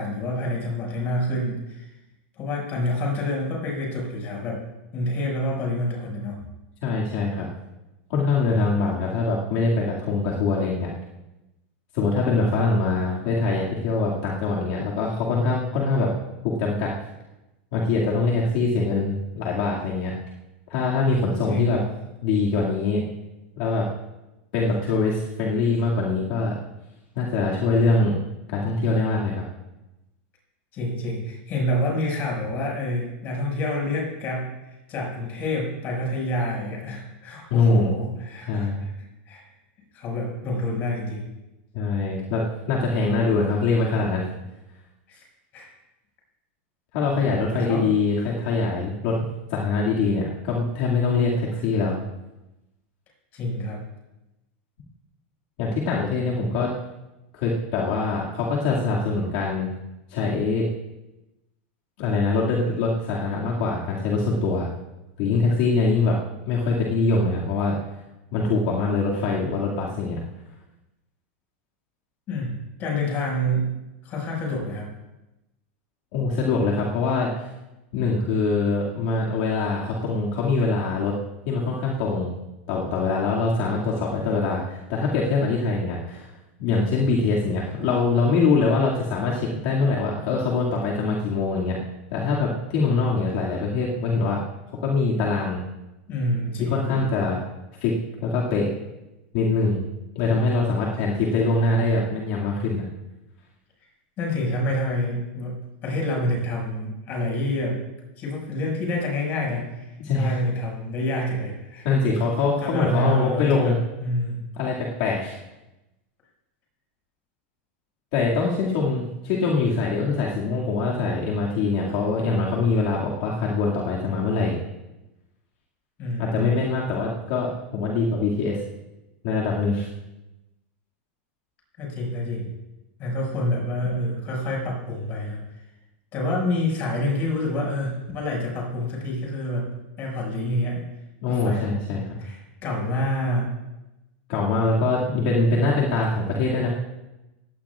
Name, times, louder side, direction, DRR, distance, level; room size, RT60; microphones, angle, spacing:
voice 1, 0.0-1.9 2.4-4.6 4.9-6.4 21.5-21.9 30.7-34.5 34.9-38.9 39.3-39.4 39.9-41.3 45.1-45.2 45.5-45.7 47.5-47.9 53.3-53.8 72.3-73.7 74.0-74.9 96.1-97.1 104.2-107.8 108.2-111.9 112.6-114.4 126.0-126.6 131.8-132.5 133.0-135.4 136.1-139.7 140.0-140.9 141.3-141.7 142.2-143.5, left 1 dB, 30° left, -2 dB, 6.1 m, -27 dB
voice 2, 6.8-7.5 8.1-10.9 11.9-16.1 16.4-16.9 17.7-20.1 20.7-21.8 22.2-23.0 23.6-23.9 24.5-26.5 27.2-28.1 28.5-29.4 37.5-37.9 38.5-38.8 41.7-42.4 42.7-44.2 46.9-49.2 49.5-52.0 55.6-56.7 57.3-59.7 60.1-60.7 62.0-64.7 65.2-66.2 66.4-67.8 68.3-70.2 76.1-77.5 77.9-81.1 81.5-82.3 82.7-86.3 86.6-91.8 92.1-94.4 94.8-95.6 96.6-97.4 97.8-97.9 98.2-98.7 99.3-99.8 100.2-102.8 110.0-110.4 111.8-113.8 114.6-115.4 118.1-124.6 126.2-128.6 129.2-129.9 141.2-142.2 144.3-146.7, left 3 dB, 55° left, -4 dB, 2.3 m, -23 dB
19.5 x 17.0 x 2.5 m, 0.98 s
supercardioid pair, 160°, 6 cm